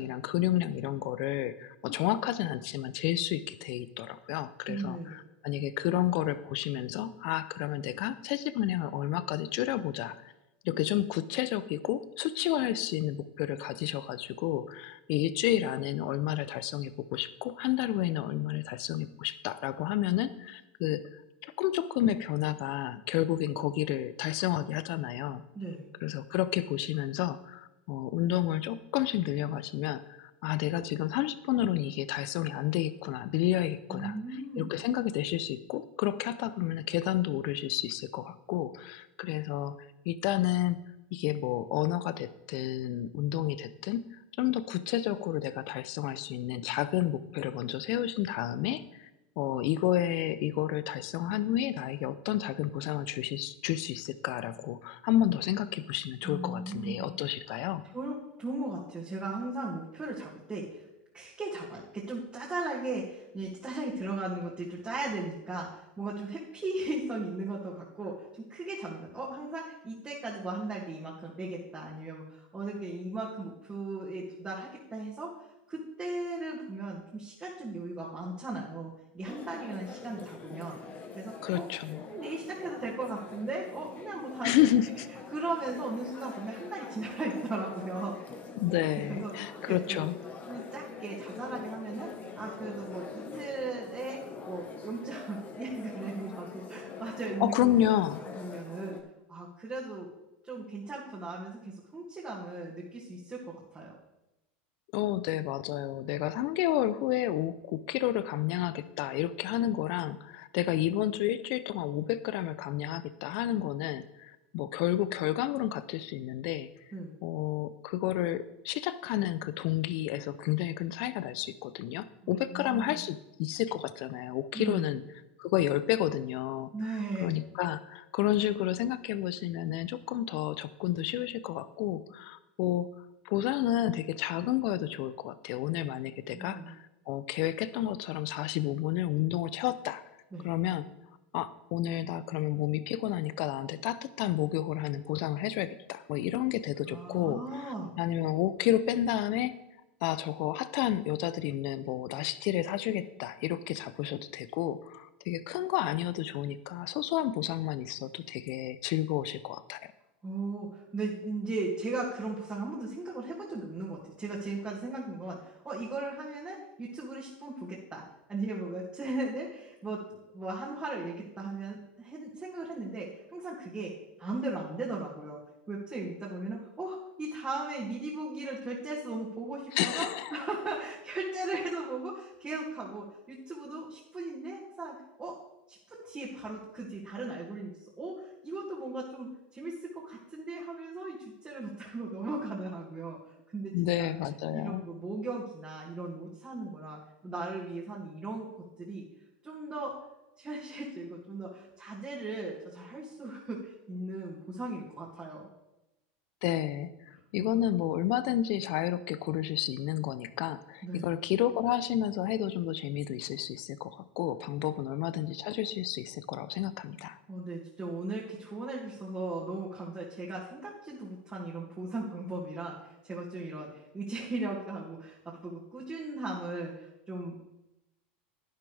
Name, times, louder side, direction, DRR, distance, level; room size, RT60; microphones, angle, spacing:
voice 1, 0.0-10.3 10.6-25.4 26.0-34.2 34.6-39.8 40.1-40.8 41.1-44.1 44.4-49.1 49.4-57.8 81.4-82.1 84.4-85.1 88.6-90.1 97.4-98.2 104.9-116.7 117.2-125.0 125.4-126.7 127.2-132.9 133.2-140.0 140.4-140.8 141.3-149.6 150.0-159.9 179.7-180.4 193.7-194.8 206.4-217.2, left 13 dB, 60° left, 16 dB, 0.7 m, -31 dB
voice 2, 4.7-5.1 25.5-25.9 33.9-34.8 56.2-57.1 57.9-60.8 61.1-75.3 75.7-80.8 81.1-81.7 82.1-84.5 85.3-88.2 89.1-89.4 89.7-90.1 90.5-97.7 98.4-99.0 99.3-100.1 100.4-103.9 116.9-117.2 122.2-123.0 124.5-124.9 126.7-127.3 136.1-136.7 140.3-140.5 146.9-147.9 160.2-168.0 168.3-170.0 170.3-173.9 174.2-185.4 185.7-193.2 193.5-194.1 194.5-198.5 198.8-199.0 199.4-200.0 200.4-205.5 210.8-211.1 214.7-214.8 217.3-227.6, right 2 dB, 20° right, -6 dB, 2.5 m, -37 dB
sound 1, 79.2-99.0, left 5 dB, 30° left, 1.4 m, -44 dB
11.5 x 10.0 x 3.5 m, 0.93 s
supercardioid pair, 115°, 6 cm